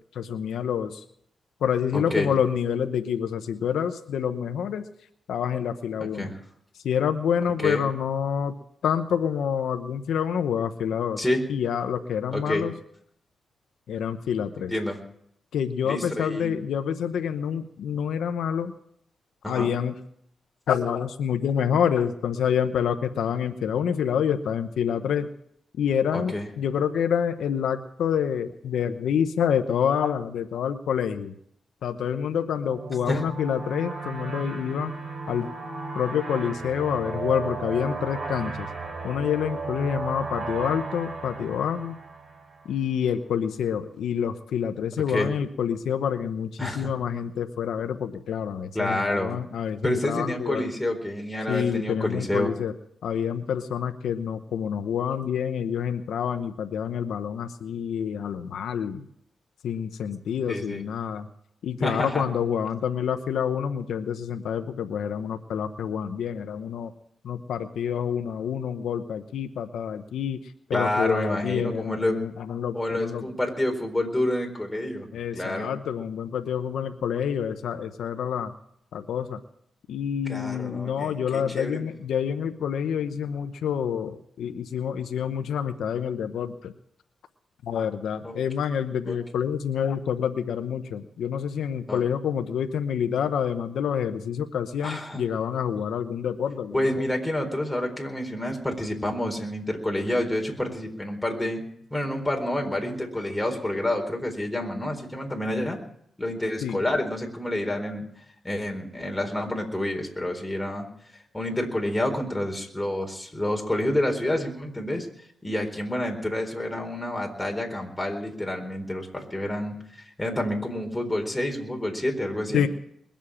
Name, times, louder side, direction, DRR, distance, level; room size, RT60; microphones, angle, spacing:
voice 1, 0.2-1.0 1.6-4.8 5.3-6.3 6.8-8.5 8.8-11.2 11.5-12.7 13.9-14.7 15.5-18.7 19.5-19.9 20.7-25.3 25.8-31.4 31.8-34.9 35.3-35.5 35.9-38.7 39.0-41.9 42.6-50.6 51.5-52.7 53.0-59.0 59.6-61.3 61.6-66.9 67.2-70.4 70.7-73.3 75.1-78.5 78.9-79.4 79.9-86.7 87.6-96.8 106.6-106.8 122.5-122.7, left 8 dB, 90° left, 8 dB, 0.9 m, -27 dB
voice 2, 1.9-2.3 6.0-6.3 7.6-7.8 11.2-11.4 12.3-12.6 14.7-15.0 15.8-16.6 19.4-19.7 26.1-26.5 33.1-33.2 45.1-45.3 46.6-46.9 48.7-49.4 49.8-52.5 60.5-60.8 61.8-62.3 70.7-72.2 72.7-75.1 75.3-75.7 80.3-81.8 88.2-88.4 89.0-89.2 91.9-92.1 94.8-95.2 96.7-101.6 101.9-105.8 106.2-108.0 108.4-110.9 111.3-115.1 115.4-122.7, left 1 dB, 10° left, 2 dB, 4.2 m, -28 dB
sound 1, 32.6-42.9, right 4 dB, 60° right, 3.7 m, -35 dB
21.5 x 7.4 x 8.7 m, 0.70 s
cardioid pair, 75°, 0 cm